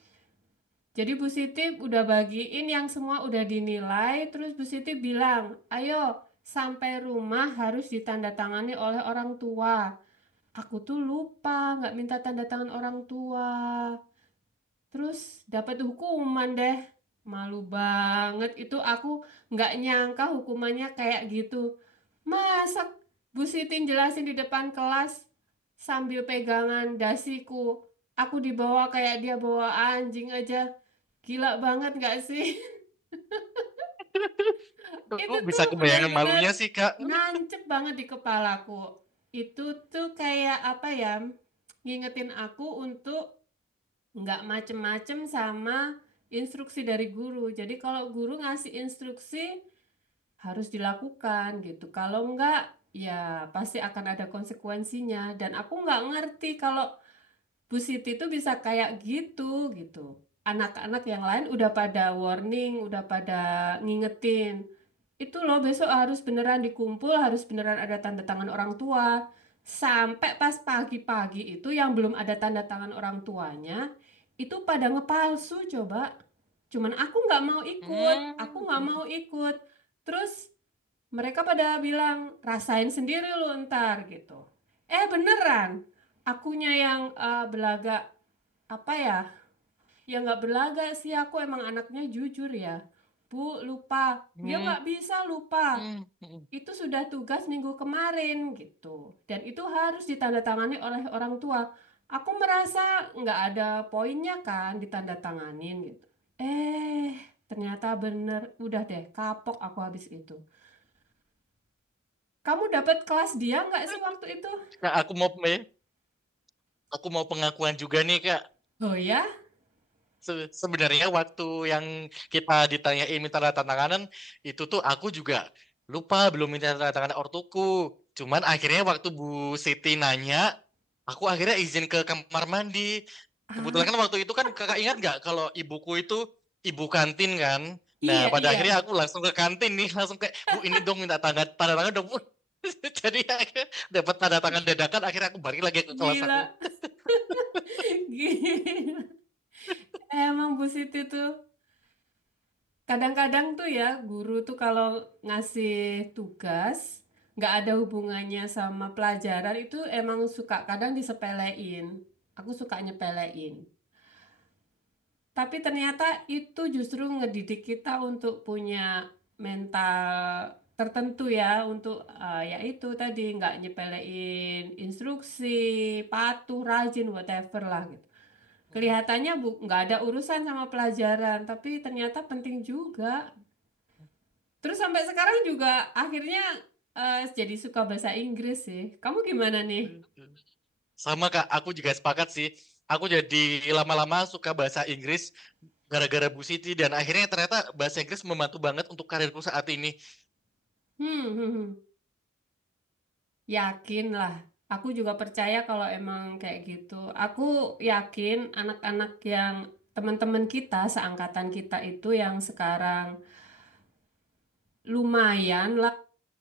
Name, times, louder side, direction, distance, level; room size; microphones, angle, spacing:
voice 1, 0.9-6.1 6.5-9.9 10.5-14.0 14.9-16.8 17.3-21.7 22.3-22.9 23.3-25.2 25.9-27.8 28.2-30.7 31.3-32.8 33.3-33.9 34.8-36.5 37.0-38.9 39.3-41.3 41.8-43.2 44.1-45.9 46.3-49.6 50.4-52.7 52.9-56.9 57.7-60.1 60.5-64.7 65.3-69.3 69.7-73.9 74.5-76.1 76.7-79.5 80.1-80.4 81.1-84.4 84.9-85.8 86.3-88.0 88.9-89.3 90.1-92.8 93.3-94.2 94.4-95.8 96.5-101.7 102.1-105.9 106.4-110.4 112.4-114.7 118.8-119.4 133.5-133.9 138.0-138.7 140.5-140.8 145.9-146.5 147.1-149.0 149.5-149.8 150.1-151.4 152.9-156.8 157.4-162.0 162.4-163.6 165.4-169.1 169.4-170.5 170.8-178.0 178.7-183.3 184.6-186.6 187.0-189.9 201.0-201.7 203.5-204.4 204.7-209.7 210.0-213.6 214.9-215.9, right 3 dB, 35° right, 1.1 m, -29 dB
voice 2, 34.1-34.5 35.1-37.2 77.9-78.3 78.8-78.9 94.4-94.8 95.8-96.4 113.9-114.0 114.8-115.6 117.0-118.4 120.2-125.5 125.9-127.9 128.2-130.6 131.1-133.2 133.6-136.3 136.6-142.2 142.6-142.7 143.0-146.4 189.9-190.0 191.0-192.5 192.9-195.5 195.9-198.8 199.1-200.1, equal, ahead, 0.4 m, -27 dB
10.5 x 6.9 x 5.4 m
head